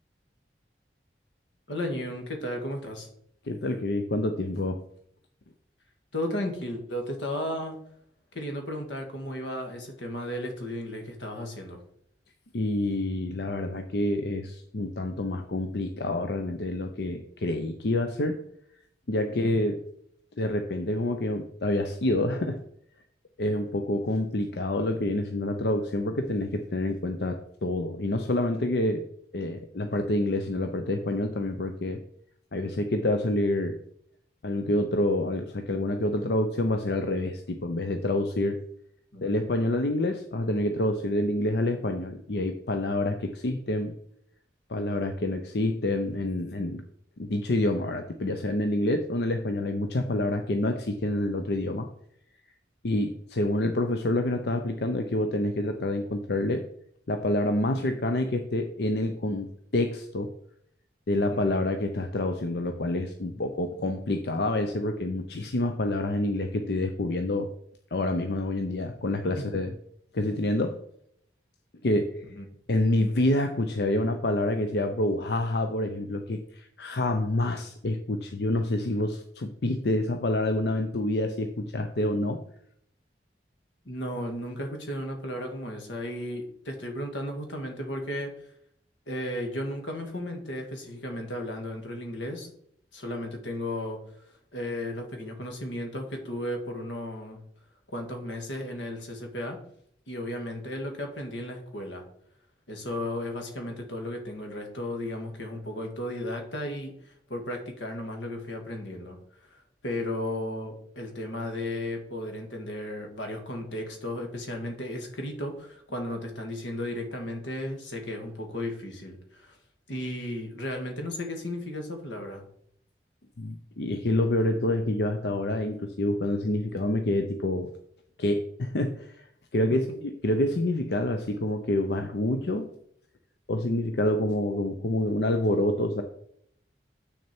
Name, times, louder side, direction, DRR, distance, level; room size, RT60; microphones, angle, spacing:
voice 1, 1.7-3.1 6.1-7.8 8.3-11.8 19.4-19.6 39.1-39.4 61.3-61.5 69.4-69.5 72.3-72.4 83.9-88.3 89.1-92.5 92.9-94.0 94.5-97.4 97.9-99.6 100.1-102.0 102.7-109.2 109.5-119.6 119.9-122.5, left 1 dB, 90° left, 4 dB, 1.9 m, -34 dB
voice 2, 3.5-4.8 12.5-18.4 19.1-19.8 20.4-22.6 23.4-29.1 29.3-32.0 32.5-33.8 34.4-38.6 39.2-43.9 44.7-46.8 47.2-51.9 52.8-56.6 57.1-60.3 61.1-67.5 67.9-69.7 70.1-70.8 71.8-72.1 72.7-82.4 123.4-127.7 128.2-129.3 129.5-129.9 130.2-132.7 133.5-136.0, left 1 dB, 65° left, 6 dB, 0.6 m, -27 dB
8.0 x 6.3 x 4.4 m, 0.68 s
head